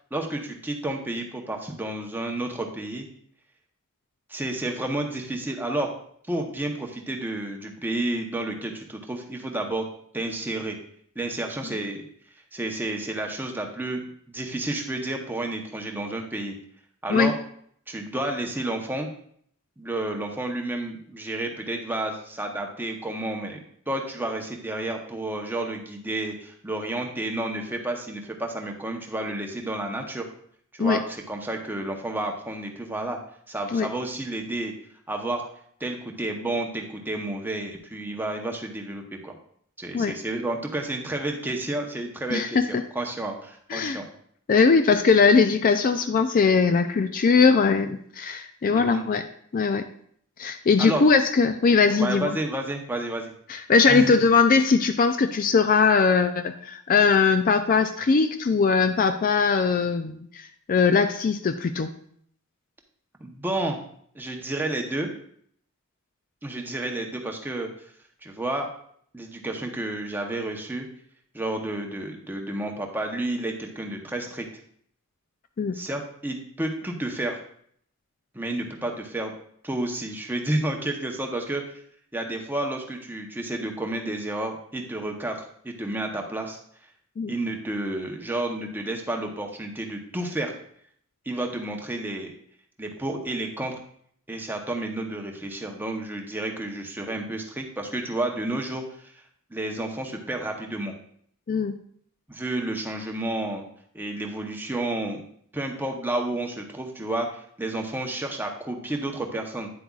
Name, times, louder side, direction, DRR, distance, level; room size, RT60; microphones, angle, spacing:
voice 1, 0.1-3.1 4.3-5.9 6.3-9.9 10.1-10.8 11.1-12.0 12.5-14.0 14.3-16.6 17.0-17.3 17.9-19.1 19.8-30.3 30.7-33.2 33.5-34.7 35.1-35.4 35.8-39.4 39.8-44.0 48.7-49.1 50.8-51.0 51.9-53.3 53.9-54.2 63.2-63.8 64.1-65.1 66.4-67.7 68.2-68.7 69.1-70.9 71.3-74.5 75.7-77.4 78.3-79.3 79.6-81.6 82.1-86.6 87.3-90.5 91.2-92.3 92.8-93.8 94.3-99.2 99.5-100.9 102.3-103.6 103.9-105.2 105.5-109.7, right 1 dB, 10° right, 2 dB, 0.8 m, -31 dB
voice 2, 42.3-42.6 43.7-44.0 44.5-49.2 49.5-49.8 50.4-52.3 53.5-61.9 75.6-75.8 87.2-87.3 101.5-101.7, left 5 dB, 40° left, 8 dB, 0.4 m, -20 dB
9.6 x 7.6 x 2.4 m, 0.64 s
head